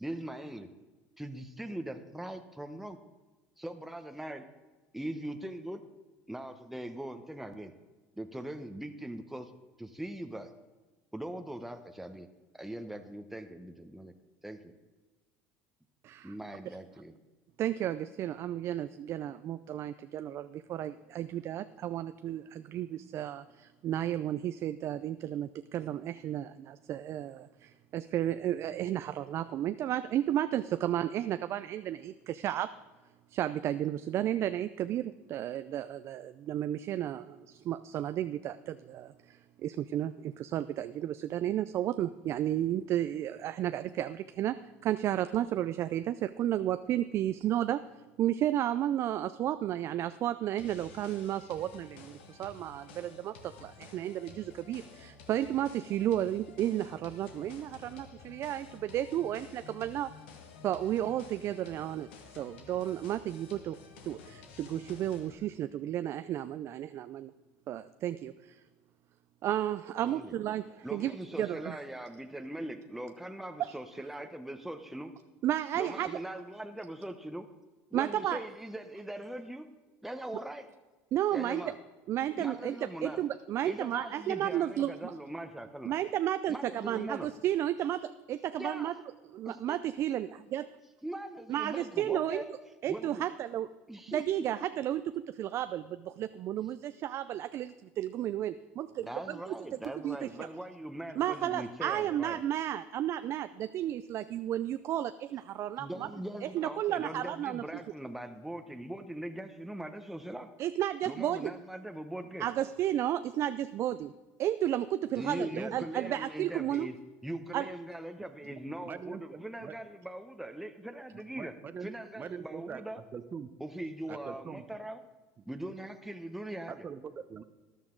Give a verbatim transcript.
This is my English. To distinguish the right from wrong. So, brother Knight, if you think good, now today go and think again. The terrorist is victim because to see you guys. Who don't want to have Kashabi. I yield back to you. Thank you, Mister Malik. Thank you. My back to you. Thank you, Agustino. I'm gonna, gonna move the line to General. Before I, I do that, I wanted to agree with uh, Nail when he said that انت لما تتكلم احنا ناس احنا حررناكم. انت ما انتوا ما تنسوا كمان احنا كمان عندنا عيد كشعب، شعب بتاع جنوب السودان عندنا عيد كبير. لما مشينا صناديق بتاع اسمه شنو انفصال بتاع جنوب السودان هنا صوتنا. يعني انت احنا قاعدين في امريكا هنا كان شهر اثناشر ولا شهر احد عشر كنا واقفين في سنودا ومشينا عملنا اصواتنا. يعني اصواتنا احنا لو كان ما صوتنا للانفصال مع البلد ده ما بتطلع. احنا عندنا جزء كبير، فانتوا ما تشيلوها. احنا حررناكم، احنا حررناكم شنو يا انتوا بديتوا واحنا كملناه. ف we all together on it. So don't ما تجيبوا تقوشوا وشوشنا تقول لنا احنا عملنا يعني احنا عملنا. ف thank you. Uh, I moved to line. لو كان في سوسيلا يا بيت الملك، لو كان ما في سوسيلا أنت بصوت شنو؟ ما أي حاجة. ما أنت بصوت شنو؟ ما طبعا. إذا إذا hurt you, that's our right. No ما أنت ما أنت أنت أنت ما أنت ما إحنا ما بنطلب. ما أنت ما تنسى كمان أغسطينو. أنت ما أنت كمان ما ما تشيل الحاجات. مع أغسطينو أنتوا أنتوا حتى لو دقيقة حتى لو أنتوا كنتوا في الغابة بتطبخ لكم منو مش زي الشعاب الأكل اللي بتلقوه من وين؟ ما بتلقوه. ما خلاص. I am not mad. I'm not mad. The thing is like you, when you call it إحنا حررناكم. إحنا كلنا حررنا نفسنا. About voting, voting ده جالس شنو ما ده سوسيلا. It's not just voting. أغسطينو it's not just voting. أنتوا لما كنتوا في الغابة أتبعت لكم منو؟ يوكرين قال انت بإذنه وفي ناس قال يباوده في ناس دقيقة في ناس قال يباوده وفي جوا مطرة بدون أكل بدون يعني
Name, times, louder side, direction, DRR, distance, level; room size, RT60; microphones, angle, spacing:
voice 1, 0.0-0.7 1.2-3.0 3.6-4.4 4.9-5.8 6.3-7.7 8.2-9.5 9.8-10.5 11.1-12.3 12.5-14.1 14.4-14.7 16.2-17.1 70.0-70.3 70.8-75.1 75.7-77.5 77.9-79.7 80.0-80.7 81.3-81.7 82.4-83.2 83.6-85.9 86.5-87.3 88.6-88.9 89.4-89.8 91.0-92.5 92.9-93.2 93.9-94.2 99.0-102.4 105.8-110.5 111.0-112.5 115.1-117.0 117.2-121.5 121.8-123.0 123.6-125.0 125.5-126.7, right 1 dB, 5° right, 6 dB, 0.8 m, -41 dB
voice 2, 17.6-32.7 33.3-47.8 48.2-60.1 60.6-62.1 62.4-63.8 64.0-67.3 67.7-68.6 69.4-71.1 71.4-71.8 73.6-73.8 75.4-76.1 77.9-78.4 81.1-81.6 82.1-85.1 85.8-88.9 89.3-90.7 91.5-92.4 92.8-93.7 94.1-99.6 100.0-100.5 101.2-106.1 106.4-107.6 110.6-111.5 112.4-114.1 114.4-116.9 117.5-117.7, right 12 dB, 50° right, 12 dB, 0.4 m, -33 dB
sound 1, 50.6-65.3, left 5 dB, 85° left, 1.7 m, -52 dB
voice 3, 115.4-116.1 118.4-119.7 121.1-121.9 122.2-122.8 123.1-123.5 124.1-124.6 126.7-127.4, right 6 dB, 35° right, 12 dB, 0.8 m, -43 dB
13.5 x 11.0 x 3.8 m, 1.2 s
supercardioid pair, 95°, 6 cm